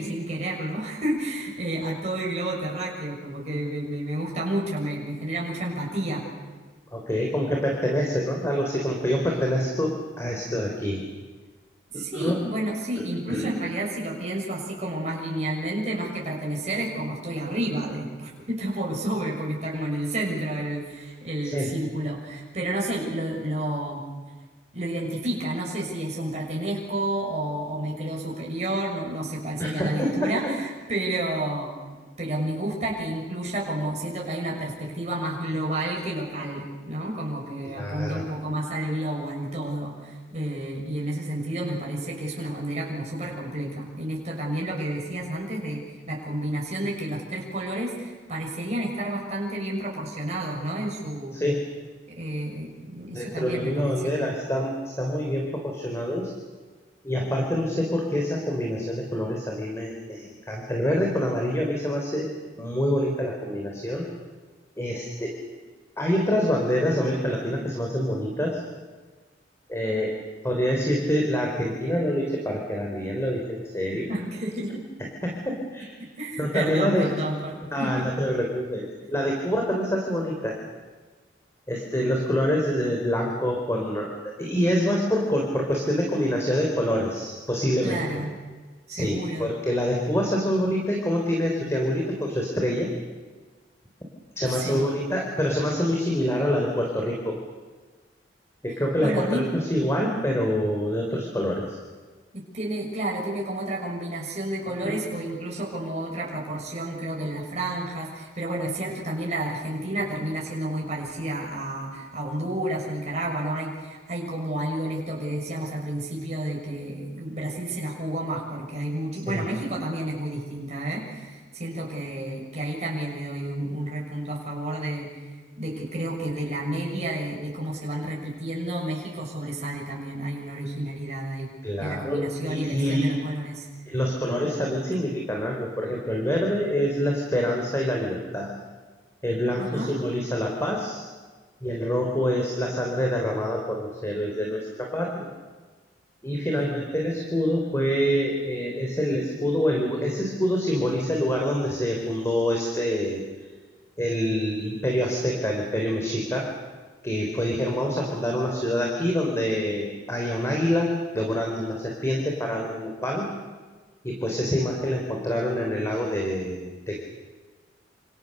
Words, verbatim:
sin quererlo, eh, a todo el globo terráqueo, como que me, me gusta mucho, me, me genera mucha empatía. Ok, como que perteneces, ¿no? Algo así, como que yo pertenezco a esto de aquí. Sí, bueno, sí, incluso en realidad si lo pienso así como más linealmente, más que pertenecer, es como estoy arriba, de, está por sobre, porque está como en el centro el, el sí. círculo. Pero no sé, lo, lo, lo identifica, no sé si es un pertenezco o, o me creo superior, no, no sé cuál sería la lectura, pero, pero me gusta que incluya como, siento que hay una perspectiva más global que local, ¿no? Como que apunta un poco más al globo, al todo. Eh, y en ese sentido me parece que es una bandera como súper completa. En esto también lo que decías antes de la combinación de que los tres colores parecerían estar bastante bien proporcionados, ¿no? En su... Sí. Eh, Nuestro divino bandera están, están muy bien proporcionados y aparte no sé por qué esa combinación de colores a mí me encanta. El verde con amarillo a mí se me hace muy bonita la combinación. Este, hay otras banderas de América Latina que se me hacen bonitas. Eh, podría decirte, la Argentina no lo hice para quedar bien, lo dije en serio. Pero también la de... Ah, no te lo preocupes. La de Cuba también se hace bonita. Este, los colores de blanco con... Y es más por, por cuestión de combinación de colores, posiblemente. Claro. Sí, sí, porque la de Cuba se hace muy bonita y como tiene su triangulito con su estrella. Se me hace muy bonita, pero se me hace muy similar a la de Puerto Rico. Creo que la de Puerto Rico es igual, pero de otros colores. Tiene, claro, tiene como otra combinación de colores o incluso como otra proporción, creo que en las franjas. Pero bueno, es cierto, también la de Argentina termina siendo muy parecida a, a Honduras o Nicaragua, ¿no? Hay, hay como algo en esto que decíamos al principio de que Brasil se la jugó más, porque hay mucho... Bueno, México también es muy distinta, ¿eh? Siento que, que ahí también le doy un, un repunto a favor de... de que creo que de la media de, de cómo se van repitiendo, México sobresale también, hay una originalidad ahí, claro, de la combinación y, y elección de los colores. Los colores también significan algo, por ejemplo, el verde es la esperanza y la libertad, el blanco uh-huh. simboliza la paz y el rojo es la sangre derramada por los héroes de nuestra patria. Y finalmente el escudo fue, eh, es el escudo, el, ese escudo simboliza el lugar donde se fundó este... el imperio azteca, el imperio mexica, que fue, dijeron, vamos a fundar una ciudad aquí donde haya un águila devorando una serpiente para un pan, y pues esa imagen la encontraron en el lago de, de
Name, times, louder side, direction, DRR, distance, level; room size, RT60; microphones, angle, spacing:
voice 1, 0.0-6.2 11.9-24.0 24.7-31.7 32.2-45.8 46.1-51.4 52.1-54.3 74.1-74.8 76.0-78.1 87.8-88.3 88.9-89.5 94.5-95.0 99.0-99.5 102.3-131.5 131.8-133.7 139.6-139.9 146.5-146.8, right 1 dB, 40° right, -3 dB, 6.5 m, -30 dB
voice 2, 6.9-11.0 11.9-12.4 13.0-13.5 21.4-21.7 29.6-30.6 37.6-38.2 51.3-51.6 53.1-56.3 57.0-62.3 62.6-64.1 64.8-65.4 66.0-68.6 69.7-70.1 70.4-74.1 75.2-75.9 76.4-77.1 77.7-80.6 81.7-88.2 88.9-92.9 94.4-97.4 98.6-101.8 104.8-105.0 119.3-119.5 131.6-133.1 133.9-138.5 139.2-141.0 141.6-145.3 146.2-153.5 154.0-156.5 157.0-160.9 161.1-163.3 164.0-167.0, equal, 15° left, 0 dB, 3.7 m, -26 dB
29.0 x 28.0 x 6.7 m, 1.4 s
head